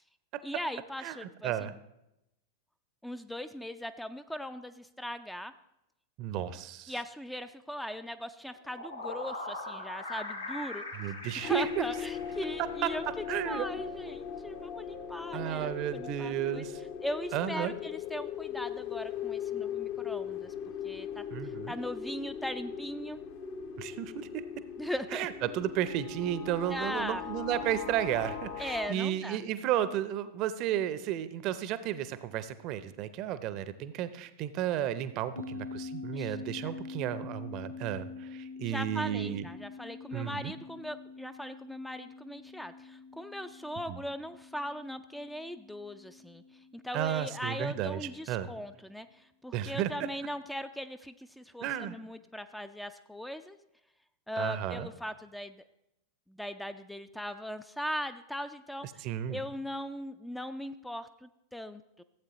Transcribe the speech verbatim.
E aí passou, tipo assim, Hã. uns dois meses até o micro-ondas estragar e a Nossa. sujeira ficou lá, e o negócio tinha ficado grosso, assim, já, sabe, duro. Meu Deus. Que e eu fiquei tipo: "Ai gente, vamos limpar, né, Ai, meu vamos limpar as coisas". Deus. Eu espero que Aham. eles tenham cuidado agora com esse novo micro-ondas, porque tá tá Uhum. novinho, tá limpinho. Tá tudo perfeitinho, então não não não não Tá. não dá pra estragar. É, não E dá. e e pronto, você você então você já teve essa conversa com eles, né, que: "Ó galera, tenta tenta limpar um pouquinho da cozinha, deixar um pouquinho a arruma" hã. Já falei já, E já falei com o meu marido, com o uhum. meu já falei com o meu marido e com o meu enteado. Com o meu sogro eu Hum. não falo não, porque ele é idoso, assim, então Ah, ele sim, aí eu dou um verdade. Hã. desconto, né, porque eu também não quero que ele fique se esforçando muito pra fazer as coisas, hã, pelo Aham. fato da ida da idade dele estar avançada e tals, então eu Sim. não não me importo tanto.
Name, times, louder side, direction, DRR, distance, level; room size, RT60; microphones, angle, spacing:
voice 1, 0.4-1.7 3.0-5.5 6.9-10.8 11.4-16.6 17.0-20.5 20.8-23.2 24.8-25.3 26.7-27.2 28.6-29.4 36.1-36.4 36.6-36.7 38.6-53.6 54.3-55.6 56.3-62.0, equal, 5° left, 9 dB, 0.3 m, -39 dB
voice 2, 1.0-1.7 6.2-6.9 11.0-11.8 12.8-12.9 13.3-13.7 15.3-16.8 17.3-17.7 21.3-21.7 23.8-24.4 25.1-39.5 40.1-40.5 43.9-44.0 46.9-48.5 49.5-49.9 51.6-52.0 54.4-54.9 59.0-59.4, right 11 dB, 40° right, 14 dB, 0.6 m, -33 dB
sound 1, 8.4-12.9, left 2 dB, 80° left, 1.2 m, -41 dB
sound 2, 11.4-28.9, left 8 dB, 50° left, 0.8 m, -39 dB
sound 3, 35.4-48.1, left 4 dB, 90° right, 0.8 m, -46 dB
15.0 x 7.9 x 3.0 m, 0.87 s
figure-of-eight pair, 90°, 0 cm